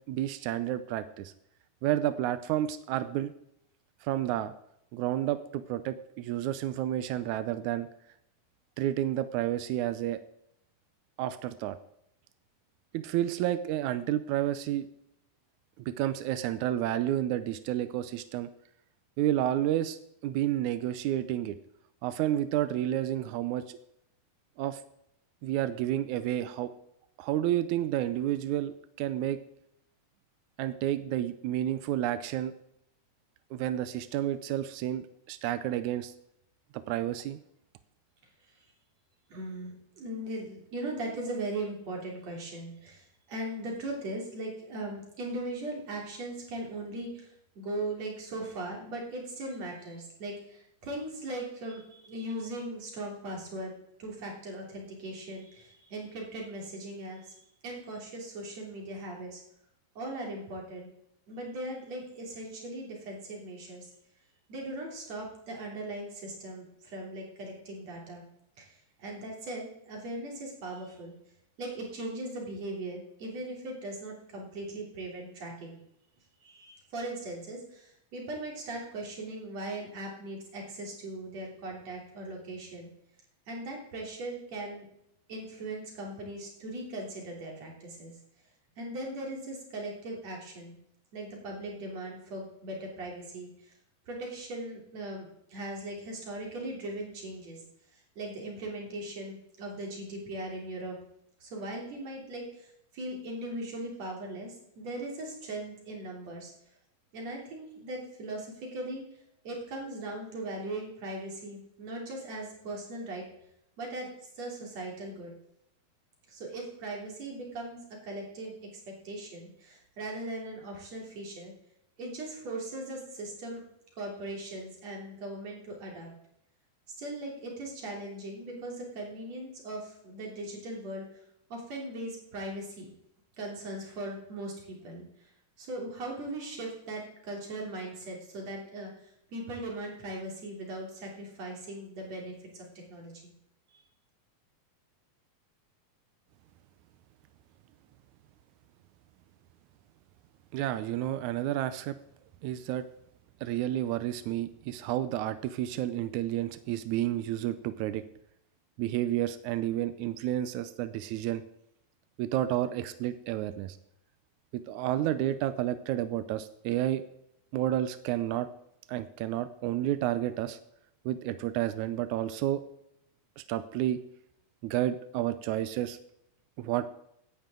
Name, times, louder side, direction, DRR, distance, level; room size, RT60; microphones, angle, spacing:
voice 1, 0.1-1.3 1.8-3.3 4.0-4.5 4.9-7.9 8.8-10.2 11.2-11.8 12.9-14.9 16.0-18.5 19.2-21.5 22.0-23.6 24.6-24.8 25.4-26.7 27.2-29.4 30.6-32.5 33.5-36.1 36.7-37.4 150.5-152.0 152.4-152.9 153.4-158.0 158.8-161.4 162.2-163.8 164.5-167.0 167.5-168.5 168.9-170.6 171.0-172.6 173.4-174.0 174.6-176.0 176.6-176.9, right 12 dB, 80° right, 12 dB, 1.7 m, -30 dB
voice 2, 39.3-53.7 54.0-59.4 60.0-60.9 61.3-63.9 64.5-68.2 68.6-71.1 71.6-75.8 76.4-82.9 83.5-84.9 85.3-88.2 88.8-90.8 91.1-93.7 94.1-97.6 97.9-101.0 101.4-106.5 107.1-109.0 109.4-113.3 113.8-114.1 114.3-115.3 116.3-121.5 122.0-123.6 124.0-126.1 127.0-131.1 131.5-132.9 133.4-135.3 135.6-143.3 143.7-143.8, right 1 dB, 50° right, -1 dB, 4.3 m, -39 dB
17.0 x 10.5 x 3.8 m, 0.75 s
omnidirectional pair, 4.1 m